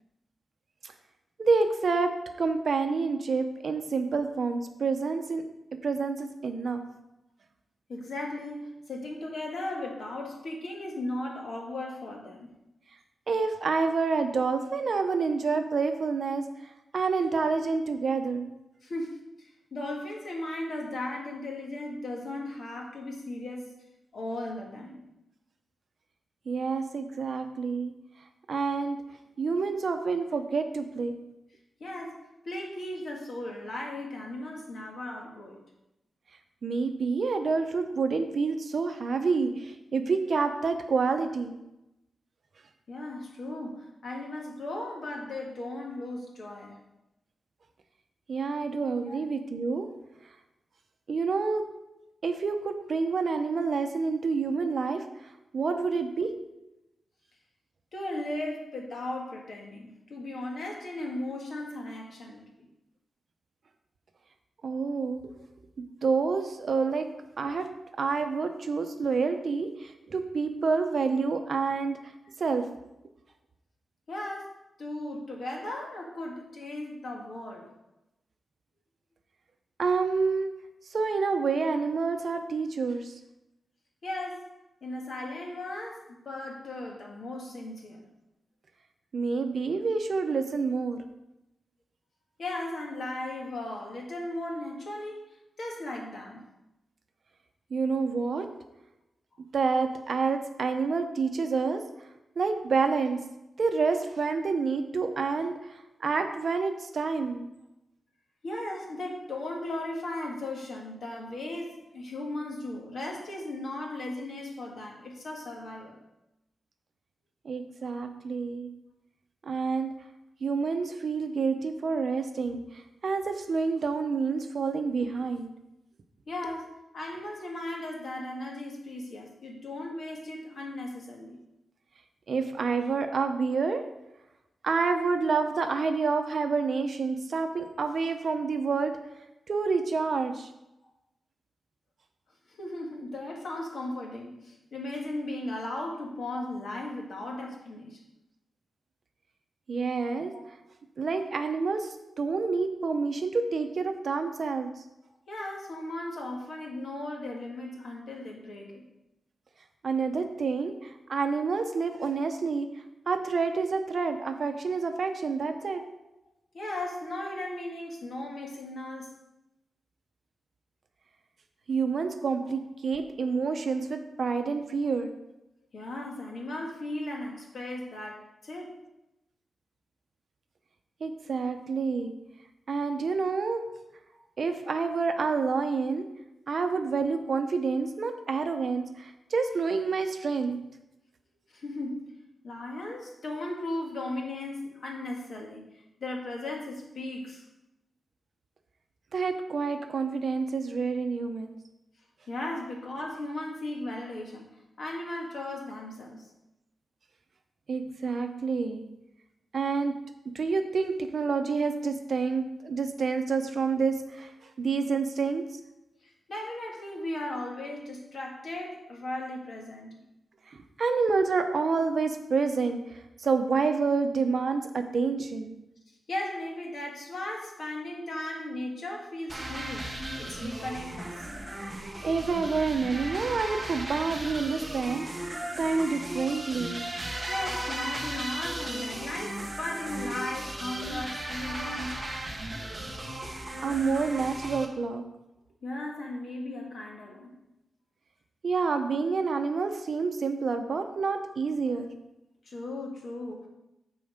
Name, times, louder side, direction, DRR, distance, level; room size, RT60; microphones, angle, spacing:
voice 1, 1.4-2.1 2.4-5.4 5.8-6.8 13.3-16.4 16.9-18.5 26.5-27.9 28.5-29.0 29.4-31.2 36.6-41.6 48.3-49.9 51.1-51.6 52.2-55.0 55.5-56.3 64.6-65.2 65.8-67.1 67.4-67.7 68.0-72.0 72.4-72.7 79.8-80.5 80.9-83.1 89.1-91.0 97.7-98.5 99.5-101.8 102.4-103.2 103.6-107.5 117.4-118.7 119.4-119.9 120.4-122.6 123.0-125.5 132.3-133.8 134.6-138.9 139.5-140.5 149.7-150.3 151.0-154.7 159.8-162.7 163.1-165.8 171.7-175.1 181.0-182.1 182.7-183.6 184.4-186.0 186.5-190.6 199.1-201.5 207.7-208.8 209.5-209.9 210.3-214.3 214.6-215.4 220.5-225.6 232.0-235.1 235.6-236.8 243.6-245.0 248.4-251.9, right 4 dB, 50° right, 6 dB, 0.8 m, -28 dB
voice 2, 7.9-12.6 18.8-23.7 24.1-25.0 31.8-35.6 42.9-46.8 49.0-49.2 57.9-62.5 74.1-77.7 84.0-84.6 84.8-88.1 92.4-96.4 108.4-116.0 126.3-131.4 142.5-148.0 150.3-150.4 155.3-158.8 166.5-169.2 175.7-178.8 191.5-192.2 192.4-197.4 202.3-206.3 216.0-219.9 226.1-231.3 237.0-242.0 245.6-247.4 252.4-253.5, left 1 dB, 55° left, 0 dB, 1.9 m, -37 dB
sound 1, 229.3-244.7, right 1 dB, 15° right, 1.1 m, -36 dB
9.1 x 4.6 x 6.6 m, 0.90 s
wide cardioid pair, 165°, 0 cm